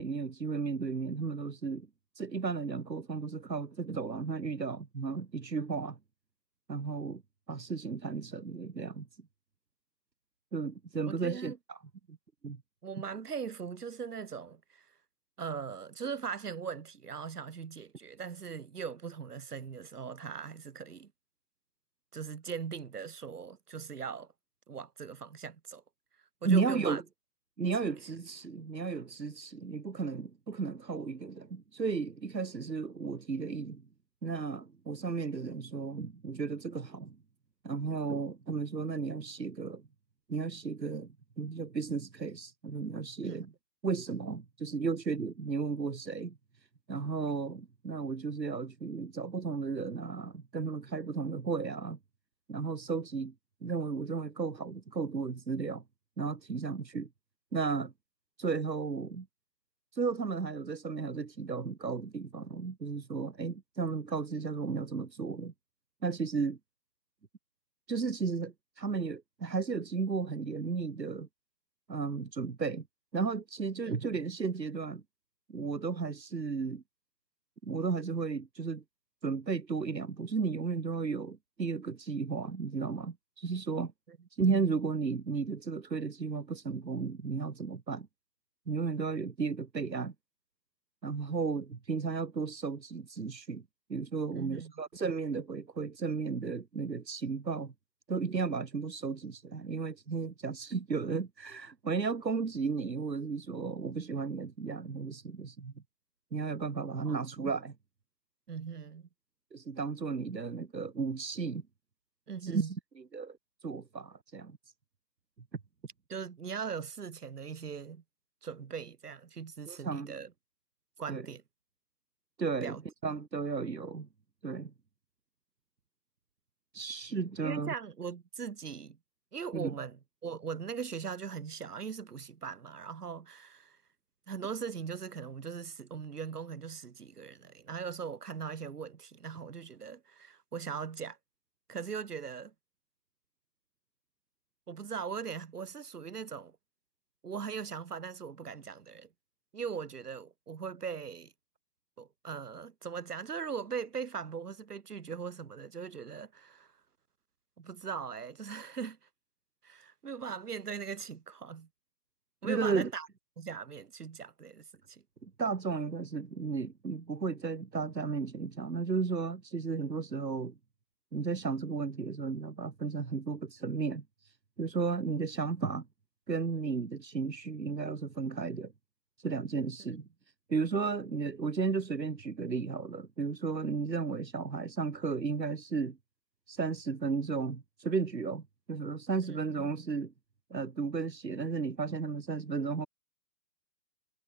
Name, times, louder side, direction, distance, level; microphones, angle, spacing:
voice 1, 0.0-1.9 2.2-6.0 6.7-7.2 7.5-9.1 10.5-11.5 12.4-12.6 26.4-27.0 27.6-33.8 34.2-37.2 37.6-39.8 40.3-41.1 41.4-43.5 43.8-46.4 46.9-52.0 52.5-53.3 53.6-55.8 56.2-57.1 57.5-57.9 58.4-59.3 59.9-65.5 66.0-66.6 67.9-71.3 71.9-72.9 73.1-75.0 75.5-76.8 77.6-78.8 79.2-83.9 84.3-88.1 88.7-90.1 91.0-93.6 93.9-97.7 98.1-105.7 106.3-107.8 109.5-111.6 112.4-112.7 113.0-113.4 113.6-114.6 119.7-120.2 121.1-121.3 122.4-124.1 124.4-124.7 126.7-127.7 129.5-129.7 162.4-162.9 165.2-170.5 171.1-174.3 174.6-175.9 176.3-178.7 179.2-180.0 180.5-186.0 186.5-190.1 190.5-192.9, right 5 dB, 80° right, 3.8 m, -34 dB
voice 2, 11.1-11.6 12.1-12.2 12.8-14.9 15.4-21.1 22.1-24.3 24.7-25.8 26.4-27.0 43.2-43.5 73.8-74.1 84.1-84.2 94.3-94.7 107.1-107.2 108.5-109.1 112.3-112.7 116.1-118.0 118.4-120.3 121.0-121.4 122.6-122.8 127.4-129.0 129.3-133.8 134.3-141.2 141.7-142.5 144.7-146.6 147.2-149.1 149.5-151.3 152.0-156.7 157.6-159.0 159.6-161.7 162.4-163.1 163.4-165.0 179.9-180.0 189.2-189.5, right 6 dB, 65° right, 5.3 m, -40 dB
hypercardioid pair, 150°, 50 cm